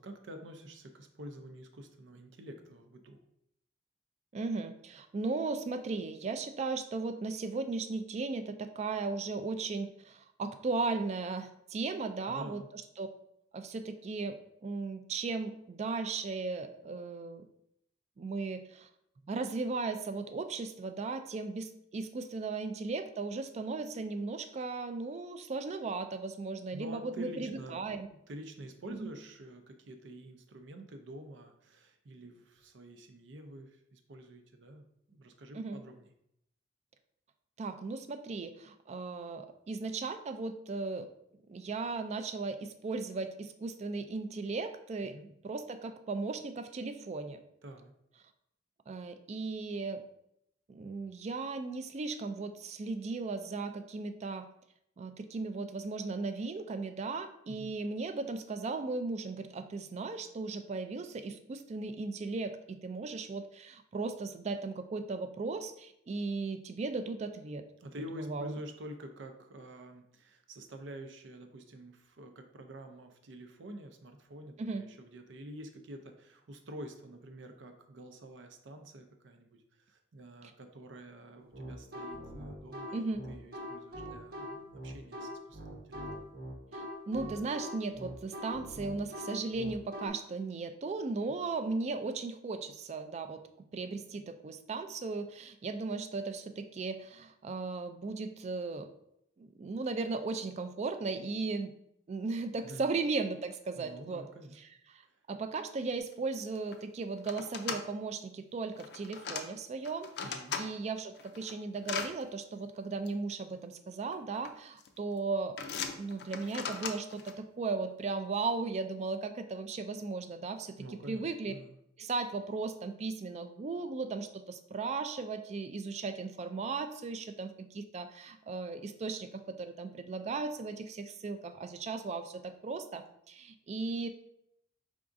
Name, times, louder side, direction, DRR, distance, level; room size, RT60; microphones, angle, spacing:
voice 1, 0.0-3.2 12.3-12.7 26.7-36.1 45.1-45.3 47.6-47.9 57.5-57.7 67.8-86.2 91.3-91.4 102.6-102.9 103.8-104.5 105.0-105.1 110.2-110.6 120.8-121.8, right 1 dB, 85° right, 6 dB, 0.6 m, -48 dB
voice 2, 4.3-13.1 13.5-17.5 18.2-18.9 19.3-28.1 29.0-29.1 35.5-35.8 37.6-41.1 41.5-45.2 45.4-47.4 48.9-50.0 50.7-54.5 55.0-67.7 68.1-68.6 74.6-74.8 82.9-83.2 86.7-93.4 93.7-98.9 99.4-101.7 102.1-104.2 104.9-105.0 105.3-110.1 110.6-115.6 116.0-120.8 121.1-121.5 122.0-134.1, right 3 dB, 35° right, 9 dB, 0.3 m, -36 dB
sound 1, 81.5-90.1, equal, 55° right, 0.8 m, -42 dB
sound 2, 106.1-106.2 106.4-106.8 107.2-107.8 108.7-109.4 109.8-110.6 111.1-112.1 113.1-113.2 114.1-114.5 114.8-115.1 115.6-117.3, left 6 dB, 65° left, 0.4 m, -38 dB
4.8 x 3.6 x 2.5 m, 0.75 s
head